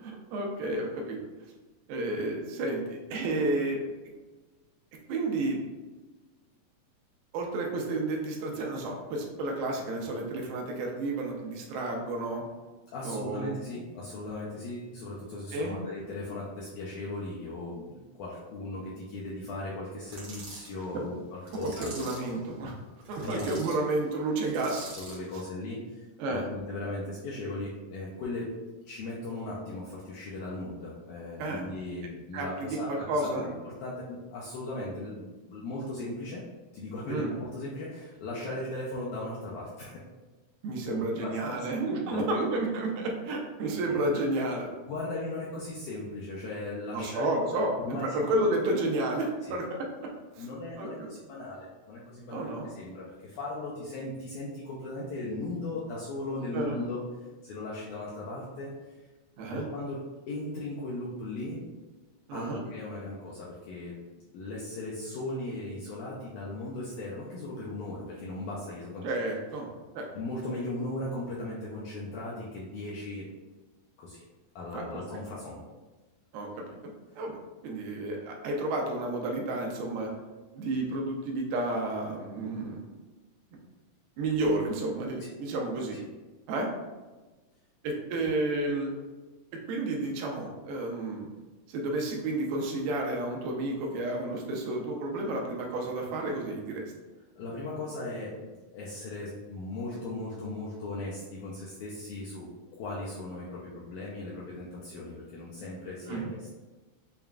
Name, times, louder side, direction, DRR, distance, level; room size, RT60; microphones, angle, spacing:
voice 1, 0.0-1.2 1.9-3.8 5.1-5.6 7.3-12.4 13.0-13.6 15.5-15.8 20.9-21.1 21.6-22.8 23.1-24.9 26.2-26.5 31.4-31.7 32.3-33.5 37.1-37.3 40.6-44.7 46.9-49.8 50.4-50.5 50.8-51.1 52.3-52.7 56.5-56.9 59.4-59.7 62.3-62.6 69.0-69.7 70.0-70.1 74.7-75.0 76.3-76.6 77.2-77.4 77.6-80.1 80.6-82.8 84.2-86.0 86.5-86.7 87.8-88.9 89.7-91.3 91.7-96.8 106.1-106.3, right 2 dB, 80° right, 0 dB, 2.4 m, -31 dB
voice 2, 12.9-21.9 23.2-23.8 25.0-28.5 28.9-33.2 33.6-36.4 36.7-40.0 40.8-41.8 42.0-42.4 44.0-44.1 44.9-48.3 48.7-48.8 49.5-49.6 50.4-57.0 57.4-58.7 59.5-60.0 60.3-61.6 62.3-64.0 64.3-69.0 70.1-73.3 74.0-74.2 74.6-75.6 88.2-88.3 97.4-102.5 102.8-106.5, left 2 dB, 90° left, -6 dB, 1.8 m, -38 dB
sound 1, 20.0-20.7 21.5-22.3 23.0-23.8 24.4-25.2, right 2 dB, 65° right, 1.1 m, -45 dB
6.8 x 2.4 x 2.2 m, 1.2 s
omnidirectional pair, 4.1 m